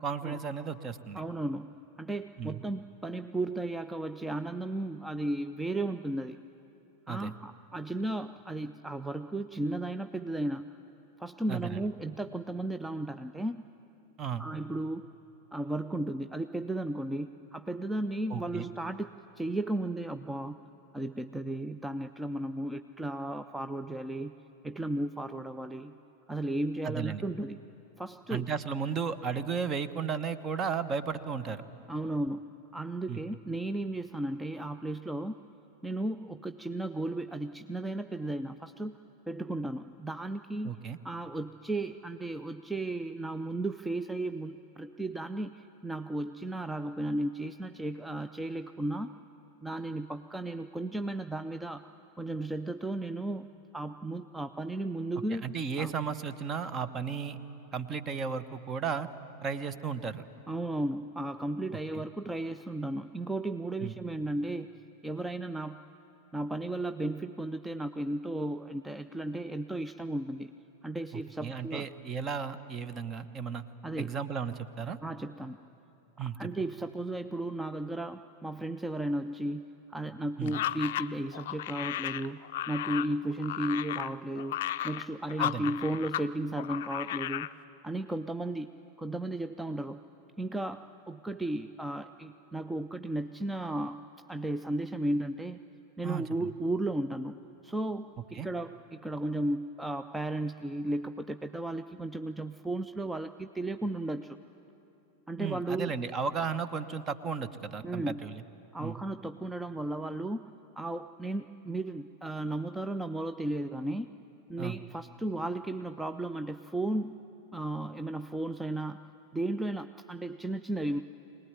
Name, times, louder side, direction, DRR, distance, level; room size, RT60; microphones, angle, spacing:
voice 1, 0.0-1.2 2.4-2.6 7.1-7.3 11.5-11.9 14.2-14.4 18.3-18.7 26.8-27.3 28.3-31.6 33.1-33.2 40.6-41.0 55.3-57.4 57.7-59.1 59.4-60.2 61.9-62.0 63.8-63.9 71.1-73.6 74.0-75.0 76.2-76.5 80.4-80.6 85.4-85.7 96.0-96.5 98.3-98.5 105.4-108.4 108.8-109.0 114.6-114.8, right 6 dB, 25° right, 13 dB, 1.0 m, -34 dB
voice 2, 1.1-1.7 2.0-6.4 7.1-10.6 11.2-13.6 14.4-15.1 15.5-20.6 20.9-24.3 24.6-25.9 26.3-27.6 28.0-28.5 31.9-32.5 32.7-35.3 35.8-39.0 39.3-40.7 41.0-49.1 49.6-51.8 52.2-53.4 53.7-55.9 60.5-64.7 65.0-65.8 66.3-70.5 70.8-71.8 73.8-74.1 75.0-75.6 76.2-84.6 84.8-87.5 87.8-88.7 89.0-90.0 90.4-94.0 94.3-95.6 96.0-97.3 97.6-104.4 105.3-105.9 107.8-108.2 108.7-110.4 110.8-114.1 114.5-117.1 117.5-119.0 119.3-121.0, right 1 dB, 5° right, 9 dB, 0.5 m, -34 dB
sound 1, 80.5-86.3 86.6-87.5, left 13 dB, 55° left, 0.5 m, -35 dB
23.5 x 19.0 x 9.6 m, 2.9 s
figure-of-eight pair, 90°, 0 cm